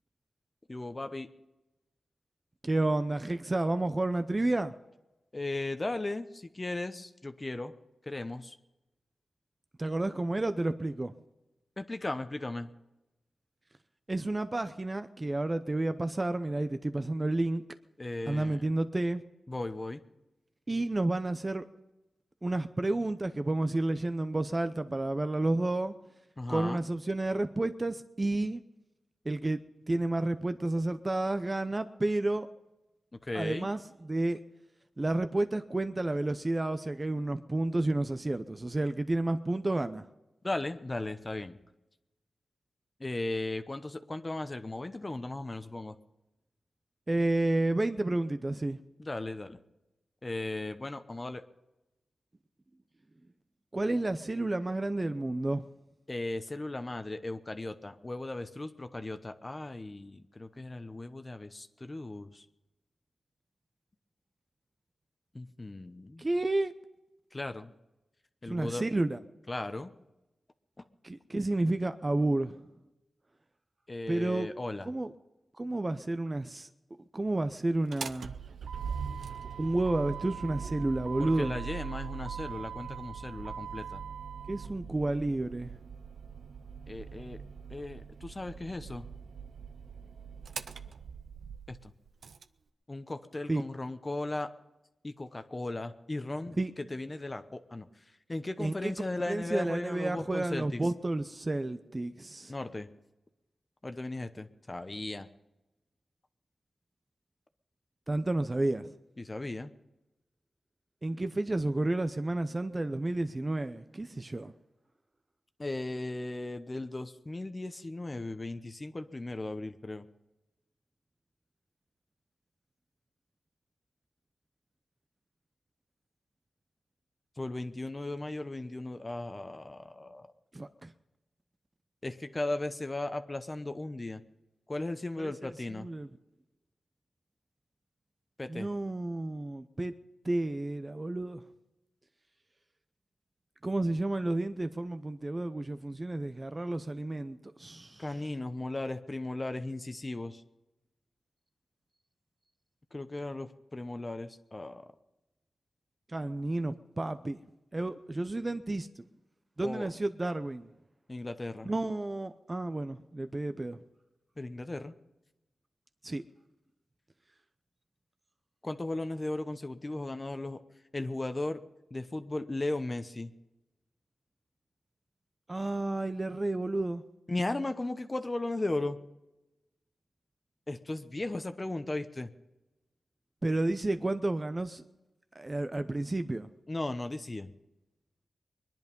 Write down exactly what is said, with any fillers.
¿Qué hubo, papi? ¿Qué onda, Hexa? ¿Vamos a jugar una trivia? Eh, dale, si quieres. Yo quiero. Queremos. ¿Te acordás cómo era o te lo explico? Explícame, explícame. Es una página que ahora te voy a pasar. Mira, ahí te estoy pasando el link. Eh, Anda metiéndote. Voy, voy. Y nos van a hacer unas preguntas que podemos ir leyendo en voz alta para verlas los dos. Ajá. Con unas opciones de respuestas y el que tiene más respuestas acertadas gana, pero okay. Además de las respuestas cuenta la velocidad, o sea que hay unos puntos y unos aciertos. O sea, el que tiene más puntos gana. Dale, dale, está bien. Eh, ¿cuántos, ¿Cuánto van a hacer? Como veinte preguntas más o menos, supongo. Eh, veinte preguntitas, sí. Dale, dale. Eh, bueno, vamos a darle. ¿Cuál es la célula más grande del mundo? Eh, célula madre, eucariota. Huevo de avestruz, procariota. Ay, creo que era el huevo de avestruz. Uh-huh. ¿Qué? Claro. El ¿Es una de... célula? Claro. ¿Qué, qué significa abur? Eh, Pero, hola. ¿cómo, ¿cómo va a ser una... ¿Cómo va a ser una... un huevo de avestruz una célula, boludo? Porque la yema es una célula, cuenta como célula completa. ¿Qué es un Cuba Libre? Eh, eh, eh, ¿Tú sabes qué es eso? Esto. Un cóctel sí. Con ron cola y Coca-Cola y ron sí. Que te viene de la... Ah, no. ¿En qué conferencia, ¿En qué conferencia de la N B A, de la N B A juegan los Boston Celtics? Norte. Ahorita venís este. Sabía. Tanto no sabías. Y sabía. ¿En qué fechas ocurrió la Semana Santa del dos mil diecinueve? ¿Qué sé yo? Eh, del dos mil diecinueve, veinticinco al primero de abril, creo. Fue el veintiuno de mayo, el veintiuno de... Ah. Fuck. Es que cada vez se va aplazando un día. ¿Cuál es el símbolo del platino? Símbolo... P T. No, P T era, boludo. ¿Cómo se llaman los dientes de forma puntiaguda cuya función es desgarrar los alimentos? Caninos, molares, premolares, incisivos. Creo que eran los premolares. Ah. Caninos, papi. Yo, yo soy dentista. ¿Dónde oh. nació Darwin? Inglaterra. No. Ah, bueno, le pegué pedo. ¿Pero Inglaterra? Sí. ¿Cuántos balones de oro consecutivos ha ganado los, el jugador de fútbol Leo Messi? Ay, le erré, boludo. ¿Mi arma? ¿Cómo que cuatro balones de oro? Esto es viejo, esa pregunta, ¿viste? Pero dice cuántos ganó al, al principio. No, no decía.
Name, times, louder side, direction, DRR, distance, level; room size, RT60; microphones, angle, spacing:
voice 1, 0.7-1.3 5.3-7.7 8.1-8.6 11.8-12.7 18.0-18.6 19.5-20.0 26.4-26.8 33.2-33.7 40.4-41.6 43.0-45.9 49.0-49.6 50.2-51.4 56.1-62.4 65.3-66.2 67.3-67.7 68.4-68.8 69.5-69.9 73.9-74.9 81.2-84.0 86.9-87.4 87.7-89.1 91.7-91.9 92.9-94.5 95.0-97.9 98.3-100.8 102.5-102.9 103.8-105.3 109.2-109.7 115.6-120.1 127.4-130.3 132.0-134.2 134.7-135.9 138.4-138.7 148.0-150.4 152.9-154.9 159.6-159.9 161.1-161.7 164.4-164.9 168.6-170.6 170.9-171.6 171.9-173.3 177.3-179.0 180.7-182.3 186.7-187.5, left 2 dB, 30° left, 9 dB, 0.9 m, -36 dB
voice 2, 2.6-4.7 9.8-11.1 14.1-17.6 18.3-19.2 20.7-21.6 22.4-25.9 26.5-28.6 29.2-29.6 29.9-32.5 33.3-34.4 35.0-40.0 47.1-48.8 53.7-55.6 66.2-66.7 68.5-69.2 71.0-72.6 74.1-74.5 74.9-75.1 75.6-76.7 77.1-78.3 79.6-81.6 84.5-85.7 93.5-93.6 96.6-96.7 98.6-98.9 99.2-102.5 108.1-109.0 111.0-114.5 130.5-130.9 135.2-135.3 135.7-136.1 138.5-139.9 140.2-141.4 143.6-148.1 156.1-157.4 157.7-159.0 159.6-160.7 161.6-163.8 166.0-166.2 175.5-177.0 183.4-184.8 185.4-186.5, right 2 dB, 30° right, 10 dB, 0.7 m, -31 dB
Motor vehicle (road), 77.7-92.4, right 7 dB, 85° right, 0.5 m, -41 dB
22.0 x 10.5 x 5.4 m, 0.97 s
cardioid pair, 65°, 0 cm